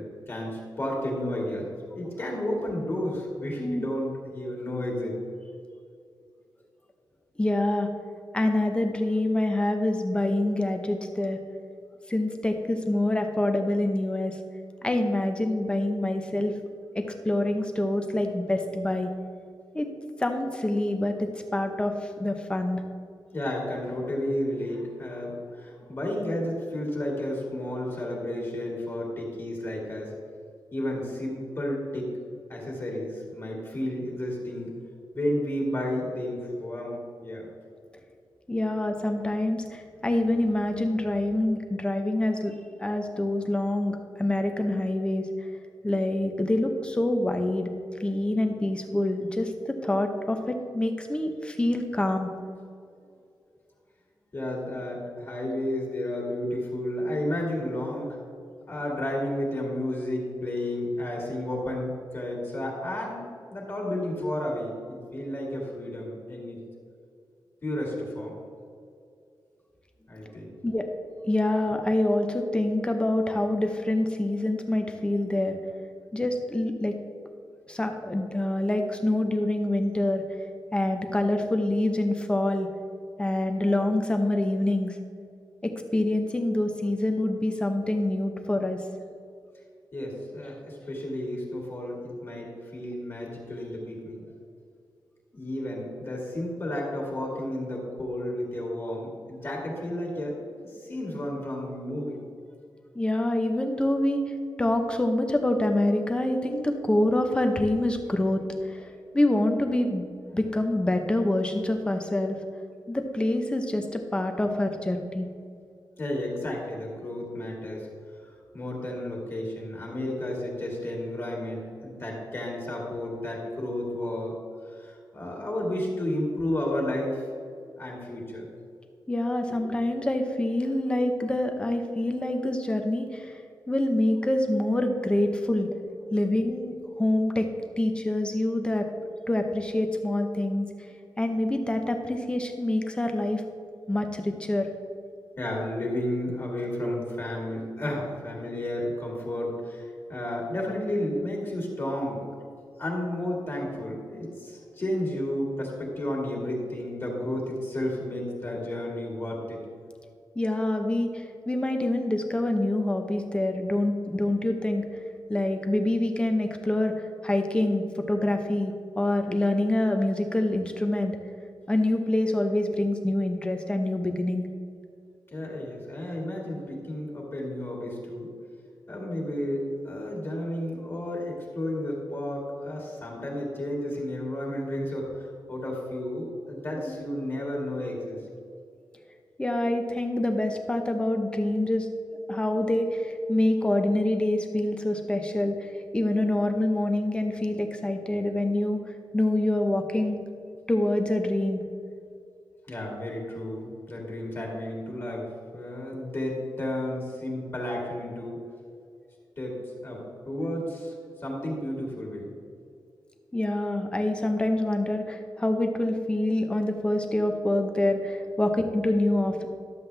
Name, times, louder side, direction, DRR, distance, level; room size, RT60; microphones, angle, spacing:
voice 1, 0.0-1.7 1.9-5.2 23.3-30.1 30.7-32.1 32.5-34.7 35.1-37.5 54.3-58.2 58.7-63.2 63.5-66.6 67.6-68.4 70.1-70.5 89.9-94.2 95.3-100.4 100.6-102.2 108.9-109.0 116.0-117.9 118.5-127.2 127.8-128.5 145.4-152.3 152.8-159.6 175.3-178.3 178.9-188.2 202.7-205.3 205.5-208.4 209.4-209.6 209.8-212.3, left 1 dB, 30° left, -2 dB, 2.2 m, -32 dB
voice 2, 7.4-7.9 8.3-11.4 12.1-14.4 14.8-16.5 16.9-19.1 19.7-19.9 20.2-21.9 22.2-22.8 38.5-45.3 45.8-47.7 48.0-52.3 70.6-70.9 71.2-75.5 76.1-76.9 77.7-80.2 80.7-82.7 83.2-85.0 85.6-88.8 102.9-104.2 104.6-108.9 109.1-110.0 110.3-112.4 112.9-115.3 129.1-133.3 133.7-135.7 136.1-137.5 137.8-138.9 139.3-140.7 141.2-143.4 143.9-144.7 160.4-164.8 165.3-171.2 171.7-174.4 186.9-187.0 189.4-191.9 192.3-198.8 199.1-200.2 200.7-201.6 213.3-219.5, left 1 dB, 15° left, 5 dB, 0.8 m, -26 dB
12.0 x 7.5 x 3.4 m, 2.4 s
wide cardioid pair, 155°, 7 cm